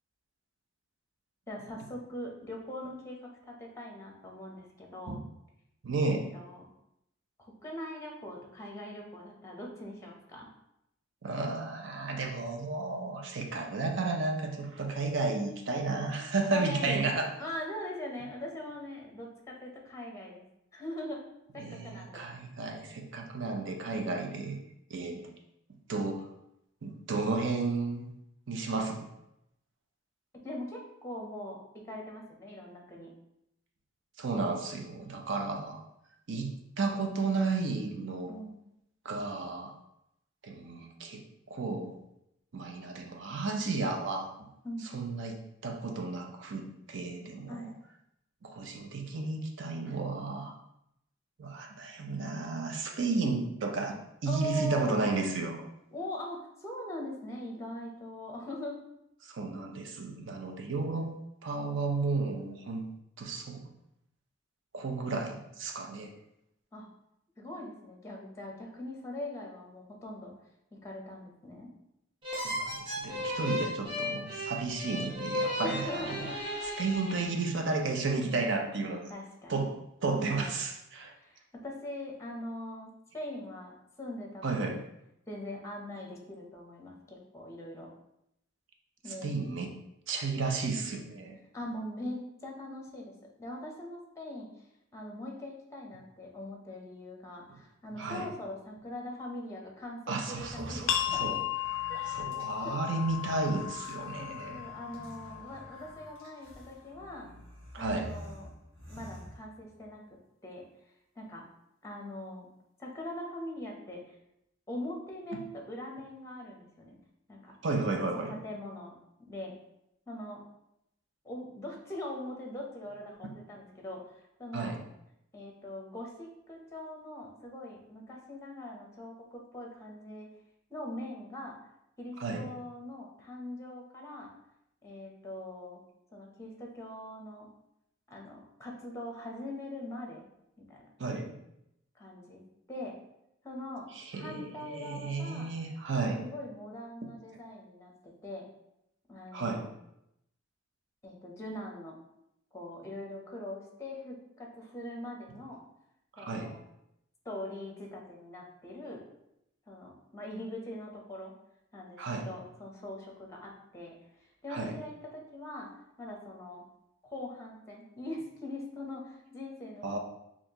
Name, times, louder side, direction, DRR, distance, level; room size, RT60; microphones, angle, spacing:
voice 1, 1.5-5.2 6.0-6.7 7.4-10.5 16.5-17.1 17.4-20.4 20.7-21.2 21.5-22.2 30.4-33.1 38.3-38.6 44.6-44.9 47.5-47.7 54.3-55.1 55.9-58.8 66.7-66.9 67.4-70.3 70.7-71.7 75.6-76.4 79.1-79.6 80.1-80.5 81.2-84.8 85.3-87.9 89.0-89.3 91.5-93.1 93.4-94.5 94.9-101.4 101.9-102.3 102.6-102.8 104.2-107.3 107.7-108.5 108.9-110.0 110.4-110.7 111.2-111.4 111.8-112.5 112.8-114.2 114.7-117.0 117.3-117.5 118.1-119.0 119.3-119.5 120.1-120.4 121.2-124.8 125.3-130.3 130.7-131.6 132.0-134.3 134.8-135.8 136.1-137.5 138.1-140.3 140.6-140.9 141.9-142.4 142.7-143.0 143.4-143.9 144.1-145.5 146.0-148.5 149.1-149.7 151.0-152.0 152.5-155.6 156.2-156.6 157.2-159.0 159.7-161.3 161.7-165.7 166.0-166.6 167.0-170.0, left 1 dB, 15° left, 0 dB, 0.7 m, -42 dB
voice 2, 5.8-6.3 11.2-17.3 21.6-24.6 24.9-25.2 25.9-26.3 26.8-28.1 28.5-29.1 34.2-35.8 36.3-38.3 39.0-39.7 40.4-41.2 41.5-42.0 42.5-44.3 44.9-47.6 48.4-50.6 51.4-55.7 59.2-61.1 61.4-62.8 63.2-63.6 64.7-66.1 72.3-76.3 76.8-79.1 79.5-79.7 80.0-81.1 84.4-84.8 89.2-89.7 90.1-91.4 97.9-98.3 100.1-101.4 102.1-104.6 107.7-108.1 115.3-115.4 117.6-118.3 124.5-124.8 132.2-132.5 141.0-141.4 143.9-146.2 149.3-149.7 156.2-156.5 162.0-162.3 164.5-164.7 169.8-170.0, right 3 dB, 65° right, 3 dB, 0.6 m, -33 dB
sound 1, 72.2-77.7, left 1 dB, 25° right, 1.0 m, -35 dB
sound 2, 100.2-109.9, equal, 80° right, 1.3 m, -49 dB
sound 3, 100.9-106.3, left 12 dB, 75° left, 0.4 m, -35 dB
4.2 x 2.9 x 2.8 m, 0.81 s
head